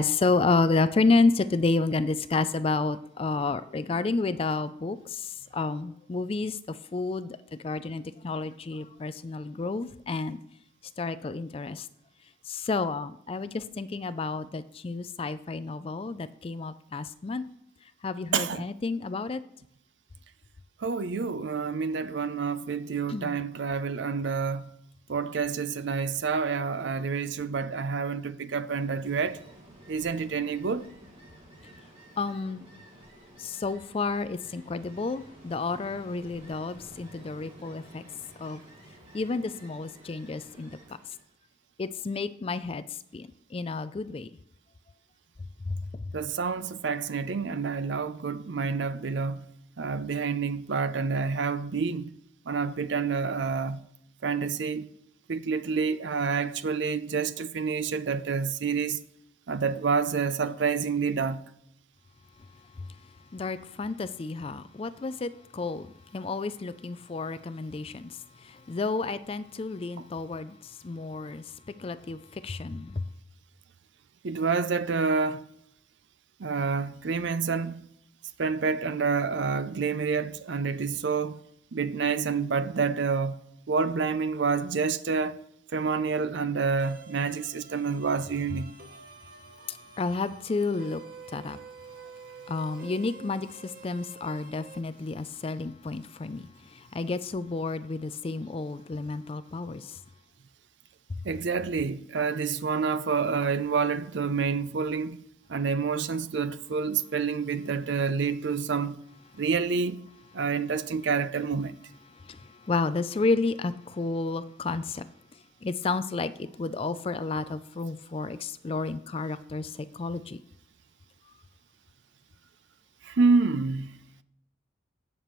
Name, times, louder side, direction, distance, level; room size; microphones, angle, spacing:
voice 1, 0.0-10.4 11.0-11.9 12.5-17.5 18.0-19.4 23.1-23.4 32.2-32.6 33.4-38.0 38.4-38.6 39.1-40.7 41.8-42.8 43.1-44.3 45.7-45.8 63.3-65.9 66.1-68.2 68.4-73.0 89.7-91.0 91.3-91.6 92.5-96.4 96.7-100.0 112.3-115.1 115.6-120.4, left 3 dB, 30° left, 0.3 m, -30 dB
voice 2, 18.3-18.7 20.8-24.7 25.1-29.4 29.9-30.9 46.1-49.5 49.8-52.1 52.5-53.8 54.2-54.9 55.3-59.0 59.5-61.4 70.0-70.1 74.2-75.4 76.4-77.9 78.4-81.4 81.7-83.4 83.7-85.4 85.7-88.7 101.2-105.2 105.5-109.0 109.4-110.1 110.3-111.7 123.0-123.9, right 5 dB, 65° right, 0.5 m, -28 dB
Ocean, 28.5-41.3, right 1 dB, 30° right, 2.0 m, -52 dB
sound 1, 86.8-94.8, right 4 dB, 45° right, 0.9 m, -48 dB
16.5 x 6.8 x 3.1 m
head